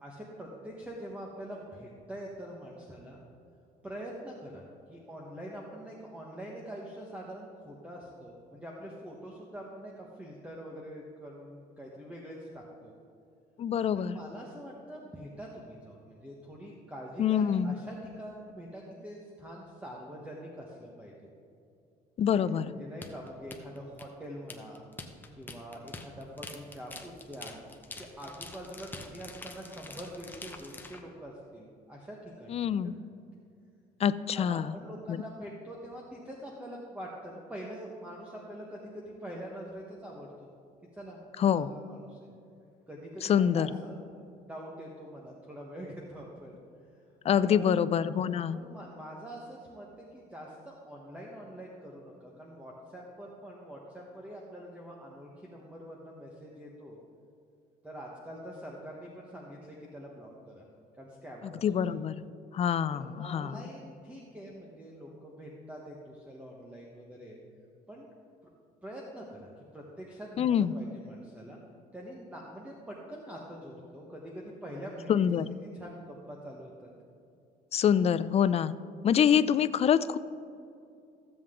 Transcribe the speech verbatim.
असे प्रत्यक्ष जेव्हा आपल्याला भेटता येतं माणसाला, प्रयत्न करा की ऑनलाईन आपण नाही का, ऑनलाईन एक आयुष्य साधारण खोटं असतं. म्हणजे आपले फोटोसुद्धा आपण नाही का फिल्टर वगैरे करून काहीतरी वेगळेच टाकतो. तर बरोबर. मला असं वाटतं भेटा तुम्ही जाऊन, म्हणजे थोडी काळजी घ्या आणि हं. अशा ठिकाणी भेटा की ते स्थान सार्वजनिक असलं पाहिजे. बरोबर. म्हणजे नाही का, म्हणजे एखादं हॉटेल म्हणा किंवा एखादा बगीचा, उद्यान, ते आजूबाजूला तुम्ही असताना शंभर दीडशे दोनशे लोकं असतील अशा ठिकाणी. हं. अच्छा. कारण आपण लोकांना भेटतो तेव्हा तिथेच आपल्याला वाटतं ना, पहिलं माणूस आपल्याला कधी-कधी पहिल्या नजरेतच आवडतो, की चला हो. चांगला माणूस आहे. कधी-कधी फक्त सुंदर. असं डाउट येतो मनात, थोडा वेळ घेतो आपण. अगदी तर बरोबर. हो ना. म्हणून मा माझं असंच मत आहे, की जास्त ऑनलाईन, ऑनलाईन करू नका. कारण WhatsAppवर पण WhatsAppवरही आपल्याला जेव्हा अनोळखी नंबरवरनं मेसेज येतो, तर आजकाल तर सरकारनी पण सांगितलंय, की त्याला ब्लॉक करा. कारण स्कॅमर अगदी असतो तो. बरोबर. तर हां, हां. ऑनलाईन ठीक आहे, म्हणजे लोकं भेटतात एक दुसऱ्याला ऑनलाईन वगैरे. पण प्र प्रयत्न करा, की प्रत्यक्षात भेटलं हं. पाहिजे माणसाला. त्यांनी ना म्हणजे पटकन नातं जुडतं हो. कधी-कधी पहिल्या भेटीतच सुंदर. किती छान गप्पा चालू होतात. सुंदर. हो ना. म्हणजे ही तुम्ही खरंच खूप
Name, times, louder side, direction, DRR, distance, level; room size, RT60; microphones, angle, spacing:
voice 1, 0.0-3.2 3.8-12.9 14.0-21.3 22.5-24.8 25.4-27.6 28.0-32.7 34.3-40.5 40.9-41.2 41.5-42.3 42.9-46.6 47.4-47.7 48.5-57.0 57.8-60.6 61.0-61.7 62.9-67.4 67.9-68.1 68.8-71.6 71.9-75.4 75.7-76.9, equal, 10° right, -2 dB, 1.3 m, -45 dB
voice 2, 13.6-14.2 17.2-17.8 22.2-22.7 32.5-32.9 34.0-34.7 35.1-35.2 41.4-41.7 43.2-43.7 47.2-48.6 61.6-62.3 62.5-63.5 70.4-70.7 75.1-75.5 77.7-78.7 79.0-80.2, left 8 dB, 40° left, 15 dB, 0.4 m, -26 dB
sound 1, 23.0-31.0, left 2 dB, 10° left, 0.9 m, -45 dB
14.5 x 7.8 x 3.8 m, 2.6 s
cardioid pair, 110°, 17 cm